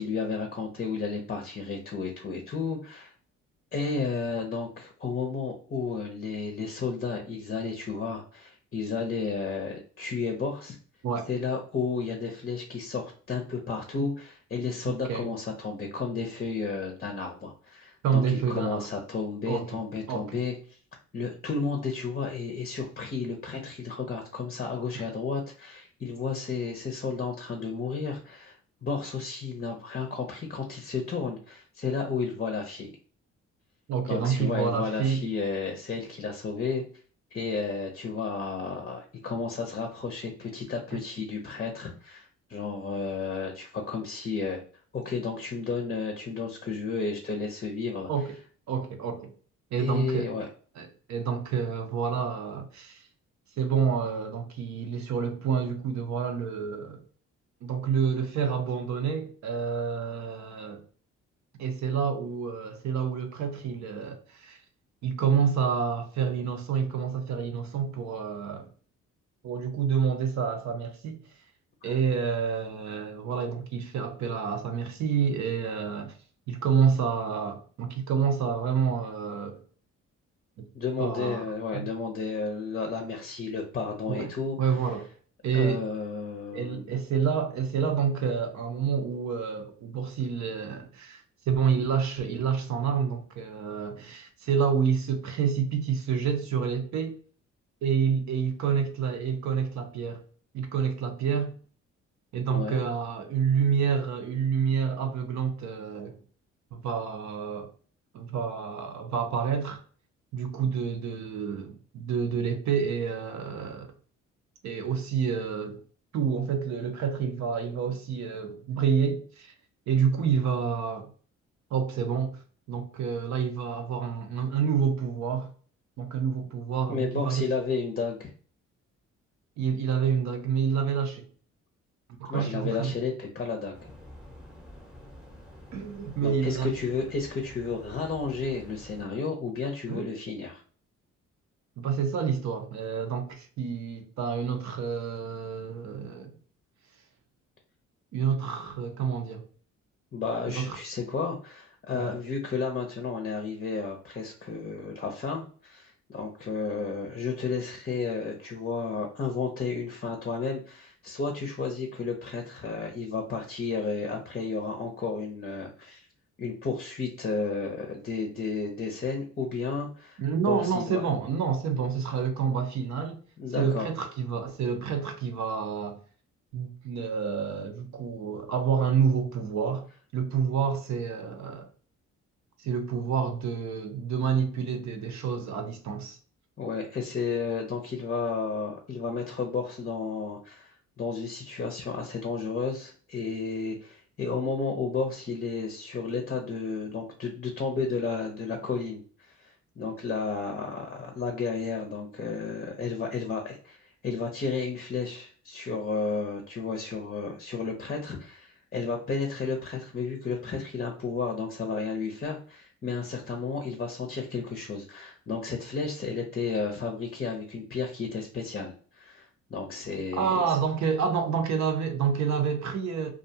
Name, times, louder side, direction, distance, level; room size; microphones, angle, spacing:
voice 1, 0.0-3.1 3.7-10.8 11.3-20.6 21.1-28.6 28.8-32.9 34.1-36.8 37.3-44.6 44.9-48.1 49.8-50.5 71.8-72.0 80.7-84.6 85.5-86.8 102.5-102.8 126.9-128.3 132.3-133.9 136.2-140.6 150.1-166.1 166.4-170.2 170.5-171.1 173.4-173.9 186.6-199.0 199.4-203.8 204.0-220.4, left 4 dB, 30° left, 0.6 m, -32 dB
voice 2, 18.0-18.9 19.5-19.7 20.1-20.3 24.9-25.0 33.9-35.2 40.9-41.0 48.1-48.3 48.7-49.3 49.7-50.3 50.8-53.1 53.6-57.0 57.6-60.8 61.6-64.6 65.0-68.7 69.4-71.2 71.8-76.1 76.5-79.6 80.6-80.7 81.0-81.4 81.7-81.9 84.1-84.3 84.6-85.1 85.4-85.8 86.5-97.2 97.8-100.2 100.5-101.5 102.3-106.2 106.7-107.7 108.1-109.8 110.3-113.9 114.6-115.8 116.1-119.5 119.9-121.1 121.7-122.4 122.7-125.5 126.0-127.5 129.6-131.3 132.2-132.9 135.7-136.7 139.9-140.1 141.8-146.3 148.1-149.4 150.5-150.8 151.9-152.2 170.2-173.2 173.6-176.0 176.5-179.9 180.1-181.7 182.6-186.2 220.1-223.1, right 7 dB, 65° right, 0.7 m, -28 dB
sound 1, 133.7-139.0, left 1 dB, ahead, 0.8 m, -48 dB
2.4 x 2.2 x 2.7 m
cardioid pair, 90°, 30 cm